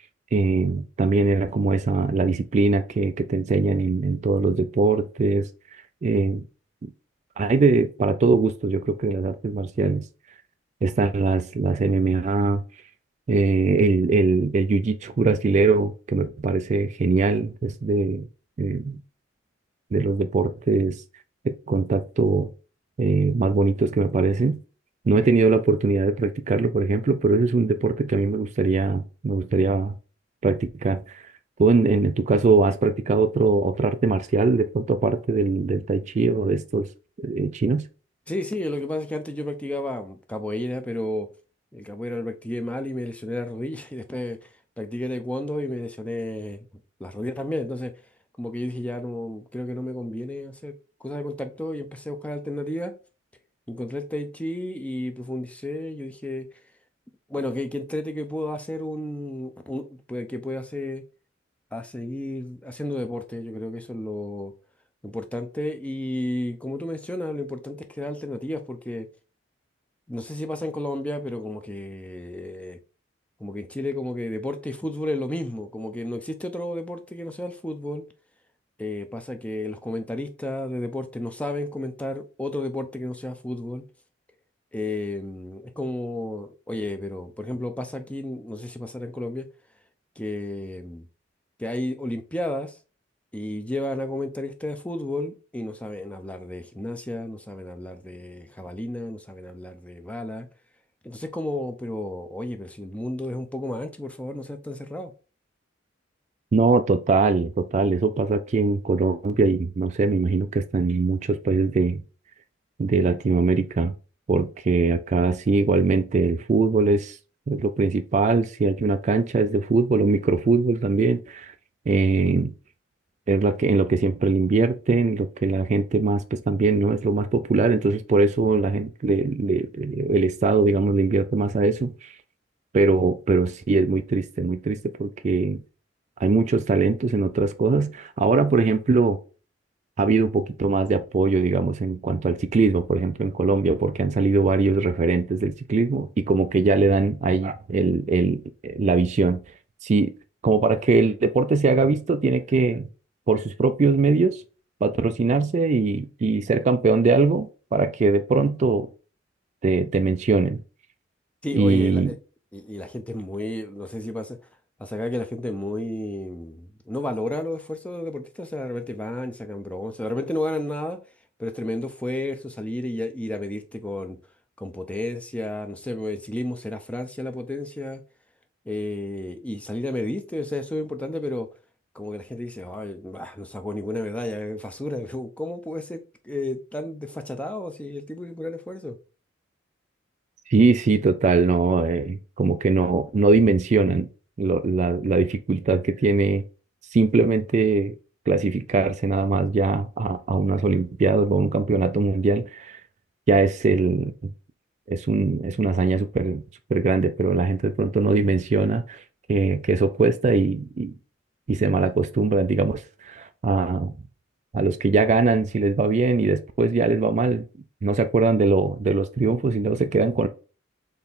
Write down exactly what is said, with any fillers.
Eh, también era como esa, la disciplina que, que te enseñan en, en todos los deportes. eh, Hay de, para todo gusto, yo creo que de las artes marciales. Están las, las M M A, eh, el, el, el Jiu-Jitsu brasilero, que me parece genial, es de, eh, de los deportes de contacto eh, más bonitos que me parecen. No he tenido la oportunidad de practicarlo, por ejemplo, pero ese es un deporte que a mí me gustaría, me gustaría practicar. ¿Tú en, en tu caso has practicado otro, otra arte marcial de pronto aparte del, del Tai Chi o de estos eh, chinos? Sí, sí, lo que pasa es que antes yo practicaba capoeira, pero el capoeira lo practiqué mal y me lesioné la rodilla y después practiqué taekwondo y me lesioné las rodillas también. Entonces, como que yo dije, ya no, creo que no me conviene hacer cosas de contacto y empecé a buscar alternativas. Encontré el Tai Chi y profundicé. Yo dije, bueno, que, que entrete que puedo hacer un, un- pues, que pueda hacer a seguir haciendo deporte. Yo creo que eso es lo importante. Y como tú mencionas, lo importante es crear alternativas porque no sé si pasa en Colombia, pero como que, como que en Chile como que deporte y fútbol es lo mismo. Como que no existe otro deporte que no sea el fútbol. Eh, pasa que los comentaristas de deporte no saben comentar otro deporte que no sea fútbol. Eh, es como, oye, pero por ejemplo pasa aquí, no sé si pasará en Colombia, que, que hay olimpiadas y llevan a comentaristas de fútbol y no saben hablar de gimnasia, no saben hablar de jabalina, no saben hablar de bala. Entonces como, pero oye, pero si el mundo es un poco más ancho, por favor, no seas tan cerrado. No, total, total. Eso pasa aquí en Colombia y no sé, me imagino que hasta en muchos países de, de Latinoamérica, porque acá sí igualmente el fútbol es, es lo principal. Si hay una cancha es de fútbol o microfútbol también. eh, es la que, en lo que siempre le invierten, lo que la gente más, pues también, ¿no? Es lo más popular, entonces por eso la gente, le- le- le- el Estado, digamos, le invierte más a eso, pero, pero sí es muy triste, muy triste porque hay muchos talentos en otras cosas. Ahora, por ejemplo, ha habido un poquito más de apoyo, digamos, en cuanto al ciclismo, por ejemplo, en Colombia, porque han salido varios referentes del ciclismo y como que ya le dan ahí el, el, la visión. Sí, como para que el deporte se haga visto, tiene que, por sus propios medios, patrocinarse y, y ser campeón de algo para que de pronto te, te mencionen. Sí, oye, la- Y eh, y, y la gente es muy, no sé si pasa, pasa acá que la gente es muy, no valora los esfuerzos de los deportistas, o sea, de repente van y sacan bronce, de repente no ganan nada, pero es tremendo esfuerzo salir y a- ir a medirte con, con potencia, no sé, pues, el ciclismo será Francia la potencia, eh, y salir a medirte, o sea, eso es importante, pero como que la gente dice, ay, bah, no sacó ninguna medalla, es basura, ¿cómo puede ser eh, tan desfachatado si el tipo hizo un gran esfuerzo? sí, sí, total, no, eh, como que no, no dimensionan lo- la, la dificultad que tiene simplemente clasificarse nada más ya a, a unas Olimpiadas o a un campeonato mundial, ya es el, es un, es una hazaña súper, súper grande, pero la gente de pronto no dimensiona que, que eso cuesta y, y, y se malacostumbran, digamos, a, a los que ya ganan si les va bien y después ya les va mal, no se acuerdan de lo, de los triunfos y no se quedan con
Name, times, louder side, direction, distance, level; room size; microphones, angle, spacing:
voice 1, 0.3-5.5 6.0-6.5 7.4-10.1 10.8-12.6 13.3-18.3 18.6-19.0 19.9-21.0 21.4-22.5 23.0-24.6 25.1-30.0 30.4-31.2 31.6-36.9 37.2-37.8 106.5-112.0 112.8-113.9 114.3-117.2 117.5-121.5 121.9-122.5 123.3-132.1 132.7-135.6 136.2-139.2 140.0-149.4 149.8-150.1 150.4-152.9 153.3-154.4 154.8-158.9 159.6-160.6 161.5-162.1 190.5-194.1 194.4-196.4 196.9-198.0 198.3-202.8 203.3-204.3 204.9-206.4 206.7-209.0 209.3-210.9 211.5-213.9 214.5-217.4 217.8-220.3, right 3 dB, 40° right, 0.3 m, -21 dB
voice 2, 38.3-41.3 41.7-44.5 44.8-46.7 47.0-47.9 48.4-50.7 51.0-52.9 53.7-56.5 57.3-61.0 61.7-64.5 65.0-69.1 70.1-72.8 73.4-78.0 78.8-83.8 84.7-89.5 90.2-91.1 91.6-92.8 93.3-100.5 101.0-105.1 161.4-162.2 162.5-164.4 164.8-171.0 171.4-174.2 174.6-178.0 178.7-181.5 181.9-189.0, left 1 dB, 5° left, 0.6 m, -32 dB
4.4 x 3.4 x 3.6 m
head